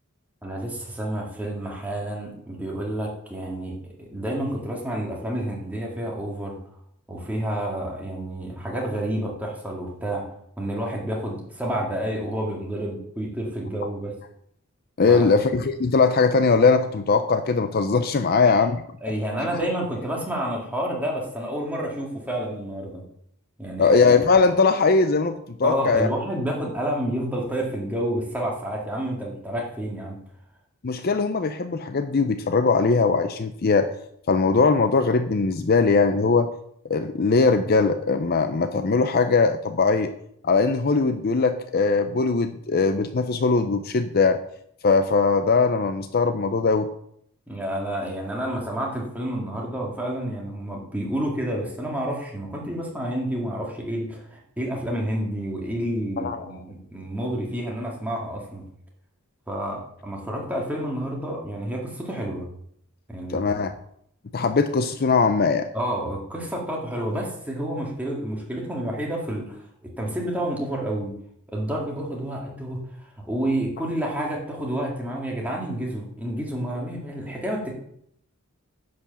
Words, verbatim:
انا لسه سامع فيلم حالا بيقول لك يعني دايما كنت بسمع ان الافلام الهنديه فيها اوفر وفيها يعني حاجات غريبه بتحصل وبتاع، وان الواحد بياخد سبع دقايق وهو بينضرب ويطير في الجو بس. ايه الافلام دي طلعت حاجه تانية ولا إيه؟ انا كنت متوقع كده، ما تهزرش معايا يا عم. يعني انا دايما كنت بسمع عن الحوار ده، بس انا اول مره اشوفه فعلا النهارده. يعني يعني فعلا طلع حقيقي زي ما انا كنت متوقع اه يعني. الواحد بياخد قلم يفضل طاير في الجو بالسبع ساعات، يا عم انت انت رايح فين يا عم؟ المشكله اللي هم بيحبوا الحاجات دي وبيتفرجوا عليها وعايشين فيها. فالموضوع الموضوع غريب بالنسبه لي، يعني هو ليه يا رجاله ما, ما تعملوا حاجه طبيعيه، على ان هوليوود بيقول لك آه، بوليوود آه، بتنافس هوليوود وبشده يعني. ف- فده انا مستغرب الموضوع ده قوي. يعني انا يعني انا لما سمعت الفيلم النهارده فعلا يعني هم بيقولوا كده، بس انا ما اعرفش، ما كنتش بسمع هندي وما اعرفش ايه ايه الافلام الهندي وايه المغري فيها ان انا اسمعها اصلا. فلما اتفرجت على الفيلم النهارده يعني هي قصته حلوه يعني. تمام. انت حبيت قصته نوعا ما يعني. اه القصه بتاعته حلوه، بس هو مشكله مشكلتهم الوحيده في ال- التمثيل بتاعهم اوفر قوي. الضرب بياخد وقت و- وكل حاجه بتاخد وقت معاهم، يا جدعان انجزوا انجزوا، ما الحكايه ما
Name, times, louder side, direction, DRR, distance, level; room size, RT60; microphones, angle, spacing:
voice 1, 0.4-6.6 7.1-10.2 10.6-14.1 15.0-15.4 18.3-18.5 19.0-23.0 23.6-23.9 25.6-30.2 47.5-58.6 59.5-62.5 63.1-63.4 65.7-71.1 71.5-77.7, right 1 dB, 5° right, -2 dB, 2.2 m, -29 dB
voice 2, 15.0-18.8 23.8-26.1 30.8-33.9 34.3-36.5 36.9-40.1 40.4-44.4 44.8-46.9 56.2-56.6 63.3-63.7 64.3-65.7, left 4 dB, 45° left, 9 dB, 0.5 m, -20 dB
10.5 x 5.0 x 7.0 m, 0.70 s
head